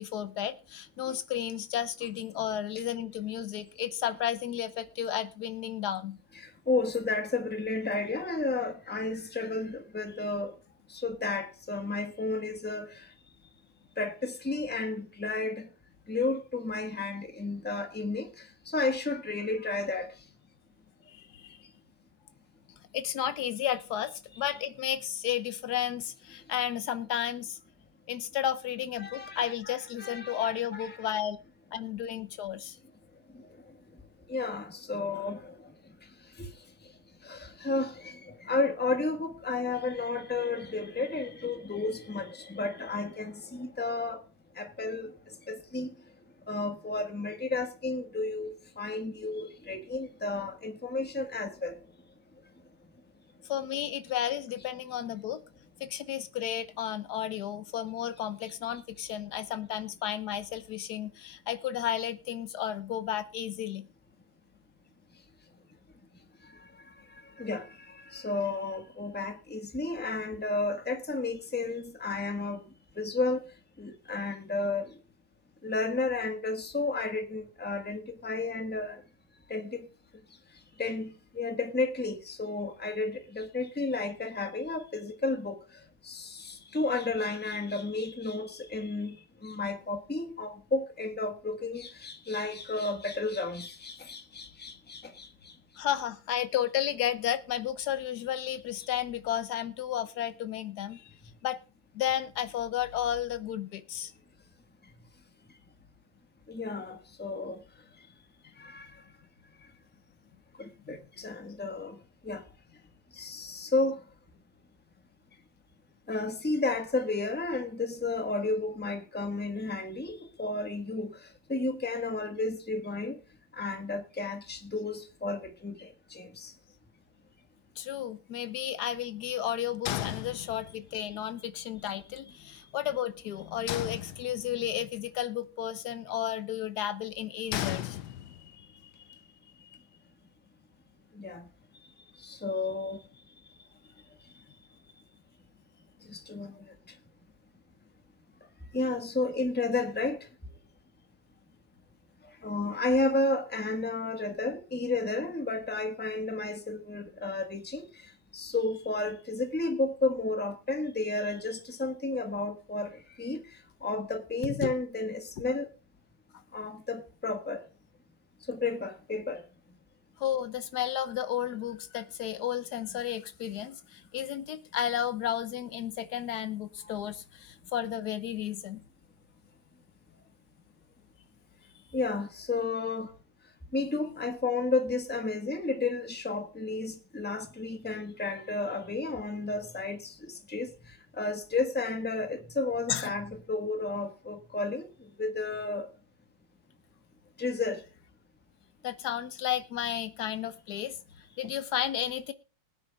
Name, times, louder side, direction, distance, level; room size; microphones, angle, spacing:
voice 1, 0.0-6.2 21.1-21.6 22.9-27.6 28.1-31.4 31.7-32.8 53.5-55.4 55.8-63.9 95.8-101.1 101.4-101.6 101.9-104.1 127.8-138.0 164.5-164.7 170.2-178.8 192.9-193.1 198.8-201.0 201.4-202.3, left 11 dB, 60° left, 1.4 m, -33 dB
voice 2, 6.3-10.5 10.9-13.0 14.0-15.7 16.1-18.3 18.7-20.1 29.0-29.7 30.0-31.0 34.3-35.5 36.4-36.5 37.2-44.2 44.6-45.1 45.5-45.9 46.5-51.7 67.4-72.6 73.0-73.4 73.8-74.9 75.6-79.0 79.5-79.8 80.8-85.6 86.0-89.2 89.4-95.3 106.5-107.6 108.6-108.9 110.6-112.0 112.2-112.4 113.2-114.0 116.1-121.1 121.5-123.1 123.6-126.5 141.2-141.4 142.2-143.0 146.1-146.5 148.7-150.2 152.4-157.9 158.3-163.4 163.8-165.7 166.5-167.6 168.5-169.4 181.9-183.1 183.7-190.1 190.5-190.7 191.2-194.8 195.2-195.9 197.4-197.8, left 3 dB, 5° left, 1.0 m, -32 dB
sound 1, 129.9-130.9 133.7-134.7 137.5-138.6, left 12 dB, 80° left, 1.5 m, -35 dB
20.0 x 9.4 x 2.3 m
omnidirectional pair, 2.3 m